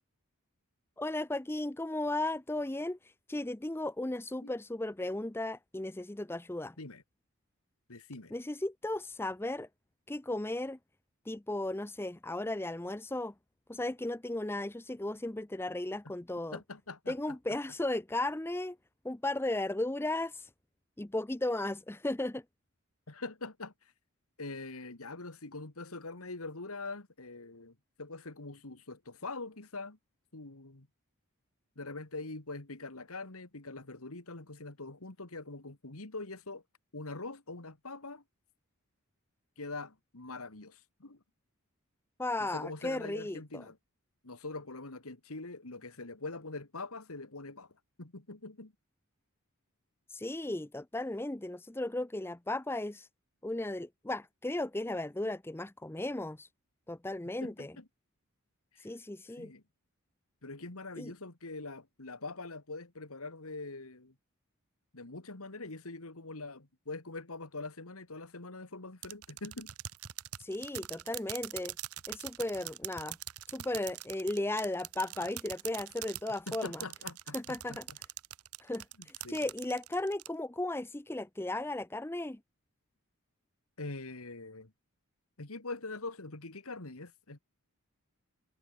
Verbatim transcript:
Hola Joaquín, ¿cómo va? ¿Todo bien? Che, te tengo una súper, súper pregunta y necesito tu ayuda. Dime, decime. Necesito saber qué comer, tipo, no sé, ahora de almuerzo. Vos sabés que no tengo nada, yo sé que vos siempre te la arreglás con todo. Tengo un pedazo de carne, un par de verduras y poquito más. Eh, ya, pero si con un pedazo de carne y verduras eh, se puede hacer como su, su estofado quizá. Su, de repente ahí puedes picar la carne, picar las verduritas, las cocinas todo junto, queda como con juguito y eso, un arroz o unas papas, queda maravilloso. No sé ¡Ah, cómo qué será ahí en rico! Argentina. Nosotros, por lo menos aquí en Chile, lo que se le pueda poner papa, se le pone papa. Sí, totalmente. Nosotros creo que la papa es una de... Bueno, creo que es la verdura que más comemos. Totalmente. Sí, sí, sí. Sí, pero es que es Y maravilloso que la, la papa la puedes preparar de, de muchas maneras y eso yo creo como la puedes comer papas toda la semana y toda la semana de formas diferentes. sí, totalmente. Es súper, nada, súper eh, leal la papa, ¿viste? La puedes hacer de todas formas. Che, Sí. ¿y la carne, cómo, cómo decís que la que la haga la carne? Eh, Aquí puedes tener dos opciones, porque ¿qué carne es? Es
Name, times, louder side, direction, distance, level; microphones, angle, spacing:
voice 1, 1.0-6.7 8.3-9.7 10.1-10.8 11.3-13.3 13.7-16.6 17.1-18.8 19.0-20.5 21.0-22.4 42.2-43.6 50.1-53.1 53.4-56.5 56.9-57.7 58.8-59.5 61.0-61.1 70.4-71.8 72.1-73.2 73.5-76.8 77.3-77.9 78.6-82.4, left 2 dB, 10° left, 0.6 m, -35 dB
voice 2, 7.9-8.3 16.5-17.4 23.1-23.9 24.4-30.0 30.3-30.9 31.8-36.6 36.9-38.2 39.6-41.2 42.4-43.8 44.2-48.7 57.4-57.9 58.7-58.9 59.4-59.6 60.4-64.1 64.9-69.7 76.5-77.8 79.2-79.5 83.8-84.7 85.4-87.4, left 3 dB, 75° left, 2.3 m, -43 dB
sound 1, 69.0-80.3, right 13 dB, 85° right, 1.2 m, -43 dB
head